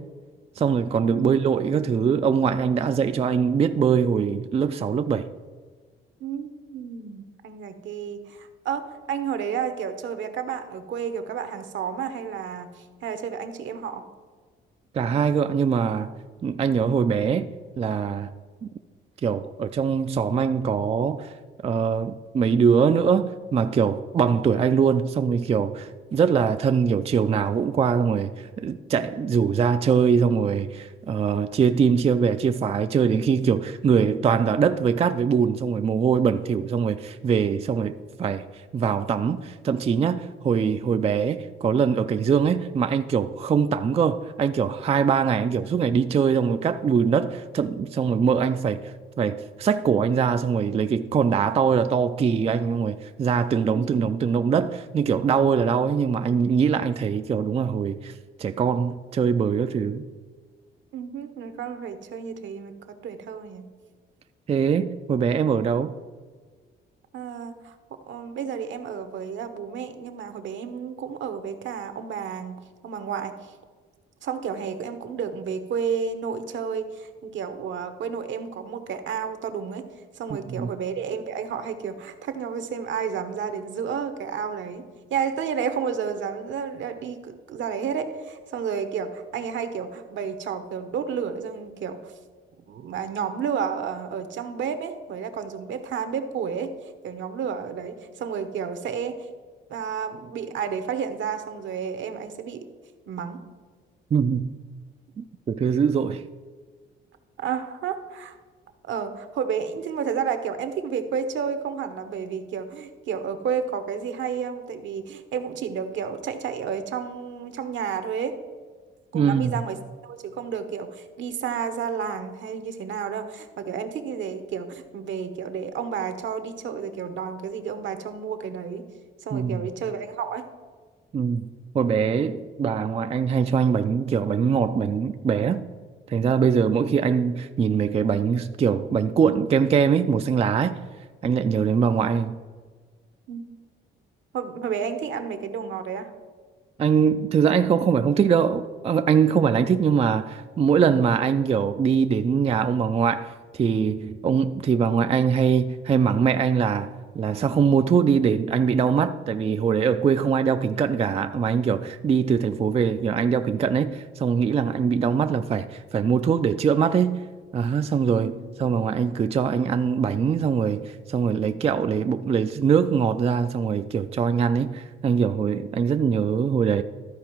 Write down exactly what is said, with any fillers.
Xong rồi còn được bơi lội các thứ, ông ngoại anh đã dạy cho anh biết bơi hồi lớp sáu lớp bảy. Ừm, anh giải kê. Ơ, anh hồi đấy là kiểu chơi với các bạn ở quê, kiểu các bạn hàng xóm à, hay là hay là chơi với anh chị em họ? Cả hai cơ ạ, nhưng mà anh nhớ hồi bé là kiểu ở trong xóm anh có ờ, mấy đứa nữa mà kiểu bằng tuổi anh luôn, xong rồi kiểu rất là thân, kiểu chiều nào cũng qua, xong rồi chạy rủ ra chơi, xong rồi ờ, chia team chia bè chia phái chơi đến khi kiểu người toàn là đất với cát với bùn, xong rồi mồ hôi bẩn thỉu, xong rồi về xong rồi phải vào tắm. Thậm chí nhá, hồi hồi bé có lần ở Cảnh Dương ấy mà anh kiểu không tắm cơ, anh kiểu hai ba ngày anh kiểu suốt ngày đi chơi, xong rồi cát bùn đất, thậm xong rồi mợ anh phải phải xách cổ anh ra, xong rồi lấy cái con đá to là to kỳ anh, xong rồi ra từng đống từng đống từng đống đất, như kiểu đau ơi là đau ấy, nhưng mà anh nghĩ lại anh thấy kiểu đúng là hồi trẻ con chơi bời các thứ. Ừ, người con phải chơi như thế mới có tuổi thơ nhỉ. Thế hồi bé em ở đâu? À, ờ, bây giờ thì em ở với à, bố mẹ, nhưng mà hồi bé em cũng ở với cả ông bà ông bà ngoại. Xong kiểu hè của em cũng được về quê nội chơi, kiểu à, quê nội em có một cái ao to đùng ấy. Xong rồi kiểu hồi bé thì em với anh họ hay kiểu thách nhau xem ai dám ra đến giữa cái ao đấy. Yeah, tất nhiên là em không bao giờ dám ra, đi ra đấy hết ấy. Xong rồi kiểu anh ấy hay kiểu bày trò kiểu đốt lửa, xong kiểu mà nhóm lửa ở, ở trong bếp ấy, với lại còn dùng bếp than bếp củi ấy, kiểu nhóm lửa ở đấy, xong rồi kiểu sẽ à, bị ai đấy phát hiện ra, xong rồi em và anh sẽ bị mắng. Tuổi thơ dữ dội. À, ha. Ở hồi bé, nhưng mà thật ra là kiểu em thích về quê chơi, không hẳn là bởi vì kiểu kiểu ở quê có cái gì hay không, tại vì em cũng chỉ được kiểu chạy chạy ở trong trong nhà thôi ấy, cùng lắm đi ra ngoài sân thôi, chứ không được kiểu đi xa ra làng hay như thế nào đâu. Và kiểu em thích như thế, kiểu về kiểu để ông bà cho đi chợ, rồi kiểu đòi cái gì thì ông bà cho mua cái đấy, xong Ừ. rồi kiểu đi chơi với anh họ ấy. Ừ. Hồi bé bà ngoại anh hay cho anh bánh kiểu bánh ngọt bánh bé, thành ra bây giờ mỗi khi anh nhìn mấy cái bánh kiểu bánh cuộn kem kem ấy màu xanh lá ấy, anh lại nhớ đến bà ngoại anh. Ừ. hồi, hồi bé anh thích ăn mấy cái đồ ngọt đấy à? Anh thực ra anh không không phải không thích đâu. Ờ, anh không phải là anh thích, nhưng mà mỗi lần mà anh kiểu đi đến nhà ông bà ngoại thì ông thì bà ngoại anh hay hay mắng mẹ anh là là sao không mua thuốc đi để anh bị đau mắt, tại vì hồi đấy ở quê không ai đeo kính cận cả, mà anh kiểu đi từ thành phố về kiểu anh đeo kính cận ấy, xong nghĩ là anh bị đau mắt là phải phải mua thuốc để chữa mắt ấy. À, xong rồi xong bà ngoại anh cứ cho anh ăn bánh, xong rồi xong rồi lấy kẹo lấy bụng lấy nước ngọt ra, xong rồi kiểu cho anh ăn ấy. Anh kiểu hồi anh rất nhớ hồi đấy.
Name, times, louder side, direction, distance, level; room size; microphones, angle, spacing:
voice 1, 0.6-5.3 14.9-16.2 16.4-17.5 17.8-18.3 18.6-18.7 19.2-21.4 21.6-60.0 64.5-65.9 80.5-80.7 104.1-104.6 105.2-106.2 119.1-119.5 129.3-129.6 131.1-135.6 136.1-140.8 141.2-142.4 146.8-167.2 167.5-176.8, right 6 dB, 30° right, 0.3 m, -22 dB
voice 2, 6.2-14.0 53.7-54.1 60.9-62.7 63.0-63.7 67.1-67.7 68.1-73.5 74.2-79.8 80.1-84.8 85.1-92.1 92.7-99.2 99.7-102.6 103.1-103.4 107.4-108.4 108.8-118.4 119.1-119.8 120.0-128.8 129.2-130.5 143.3-143.4 144.3-146.1 168.2-168.3, right 7 dB, 70° right, 0.9 m, -31 dB
13.0 x 4.6 x 4.5 m
cardioid pair, 90°, 20 cm